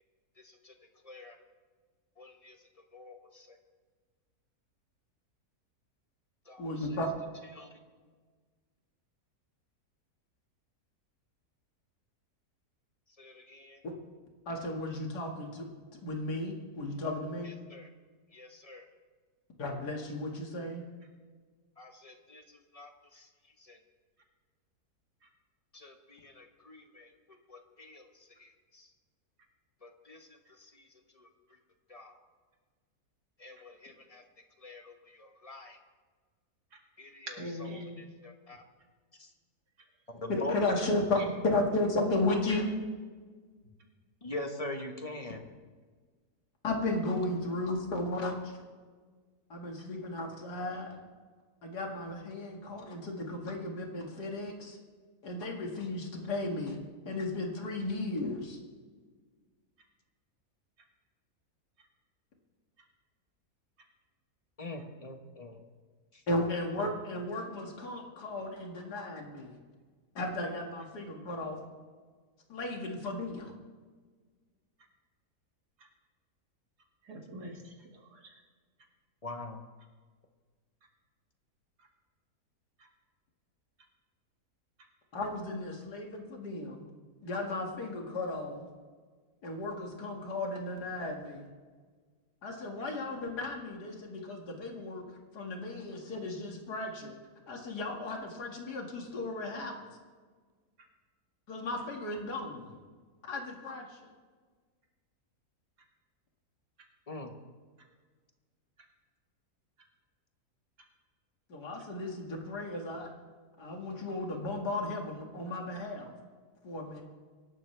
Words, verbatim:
This is to declare what it is that the Lord was saying. God says to tell you. Say it again. I said, was you talking to, to with me? Were you talking to me? Yes, sir. Yes, sir. God bless you. What you saying? I said, this is not the season to be in agreement with what hell says, but this is the season to agree with God and what heaven has declared over your life. It is so, and it shall not. Can, can I share something? Can I share something with you? Yes, sir. You can. I've been going through so much. I've been sleeping outside. I got my hand caught into the conveyor belt at FedEx, and they refused to pay me. And it's been three years. Mm, mm, mm. And, and work and work was called, called and denied me after I got my finger cut off, slaving for them. Have mercy, Lord. Wow. I was in there slaving for them, got my finger cut off, and workers come called and denied me. I said, why y'all deny me? They said, because the paperwork from the man said it's just fractured. I said, y'all gonna have to fracture me a two-story house. Because my finger is gone. I had to fracture. Mm. So I solicit the prayers. I, I want you all to bombard heaven on my behalf for me.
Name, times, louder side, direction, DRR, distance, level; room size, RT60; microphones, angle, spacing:
voice 1, 1.0-1.4 2.2-2.6 2.9-3.6 6.5-6.9 7.5-7.7 13.2-13.8 17.7-17.9 18.3-18.9 21.8-23.3 23.6-23.8 25.7-27.1 27.5-28.1 28.4-28.9 29.8-30.3 30.6-30.9 31.1-31.3 31.9-32.1 33.4-34.2 34.6-35.8 37.0-38.6 39.2-39.3 40.1-40.5 44.2-45.4 64.6-65.6 66.1-66.2 79.2-79.6 107.1-107.3, left 2 dB, 25° left, 4 dB, 1.1 m, -44 dB
voice 2, 6.6-7.1 13.8-13.9 14.5-15.7 16.0-17.5 19.6-20.8 40.3-42.7 46.6-48.4 49.5-51.0 51.6-54.8 55.2-56.8 57.1-58.6 66.3-69.6 70.2-71.6 72.5-73.5 85.1-86.8 87.2-88.7 89.4-91.5 92.4-95.0 95.3-97.2 97.5-99.8 101.5-102.8 103.3-104.0 111.5-113.1 113.6-116.1 116.6-117.0, left 2 dB, 85° left, 1 dB, 2.6 m, -34 dB
voice 3, 37.3-38.0 41.2-41.3 75.8-75.9 77.0-78.4 82.8-82.9, equal, 85° right, 1 dB, 2.7 m, -43 dB
23.5 x 12.0 x 3.3 m, 1.5 s
omnidirectional pair, 1.7 m